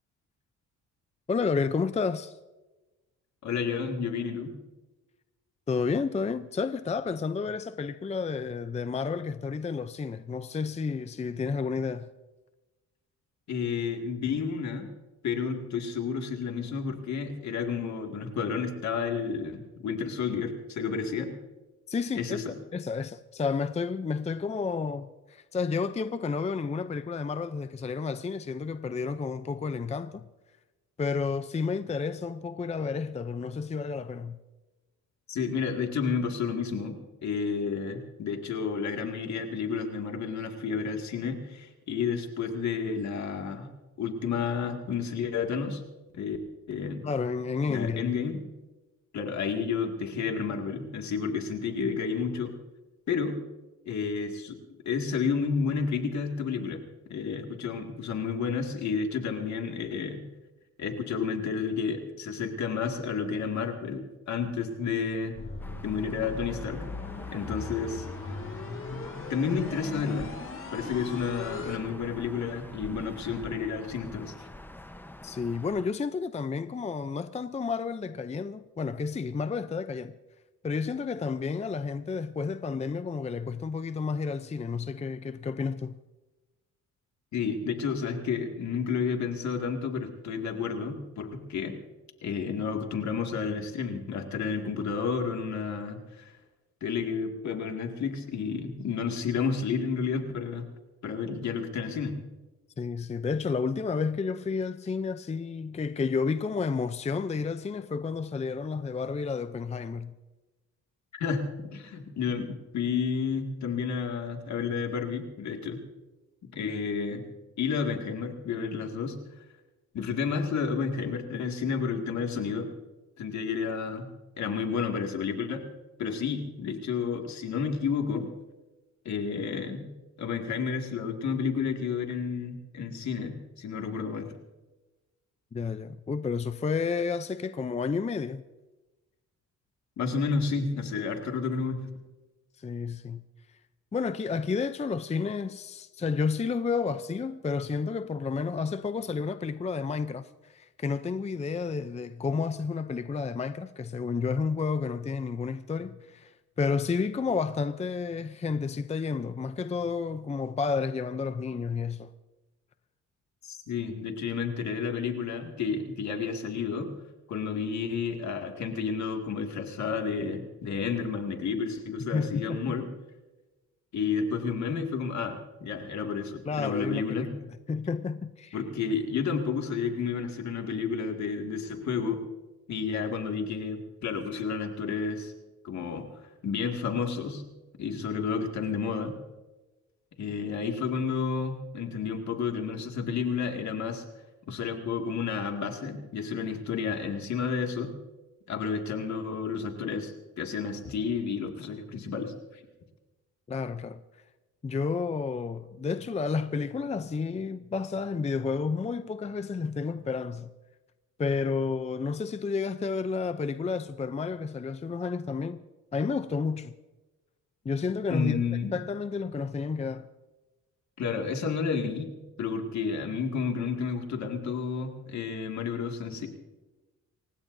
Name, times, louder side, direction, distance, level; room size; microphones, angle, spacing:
voice 1, 1.3-2.3 5.7-12.1 21.9-22.4 22.7-30.3 31.0-34.4 47.0-48.2 75.2-80.1 80.6-85.9 102.8-110.1 135.5-138.4 142.6-143.2 143.9-162.1 172.0-172.8 176.5-177.4 177.7-178.6 203.5-204.0 204.6-210.5 211.2-215.6 215.9-216.7 217.6-218.4 218.7-220.1, left 5 dB, 20° left, 0.5 m, -31 dB
voice 2, 3.4-4.5 13.5-14.9 15.2-21.3 22.2-22.5 35.3-43.7 44.0-45.8 46.1-46.4 46.7-47.0 47.7-48.4 49.1-52.5 53.1-53.4 53.9-54.6 54.9-56.8 57.1-60.2 60.8-65.4 65.8-66.8 67.3-68.1 69.3-70.3 70.7-74.3 87.3-91.8 92.2-96.3 96.8-100.6 101.0-102.2 111.1-115.8 116.5-117.2 117.6-119.2 119.9-122.7 123.2-124.1 124.4-125.6 126.0-128.3 129.1-129.9 130.2-134.3 140.0-141.8 163.4-166.9 167.3-172.9 173.9-177.3 178.5-182.2 182.7-185.3 185.6-186.1 186.4-187.4 187.8-189.2 190.2-194.0 194.5-197.9 198.5-202.6 218.1-218.8 221.0-222.1 222.4-226.3, left 5 dB, 65° left, 2.2 m, -31 dB
sound 1, 65.3-71.8, left 4 dB, 45° left, 2.4 m, -39 dB
sound 2, 65.6-75.9, left 1 dB, 5° left, 0.9 m, -45 dB
28.5 x 16.0 x 2.7 m
cardioid pair, 90°, 30 cm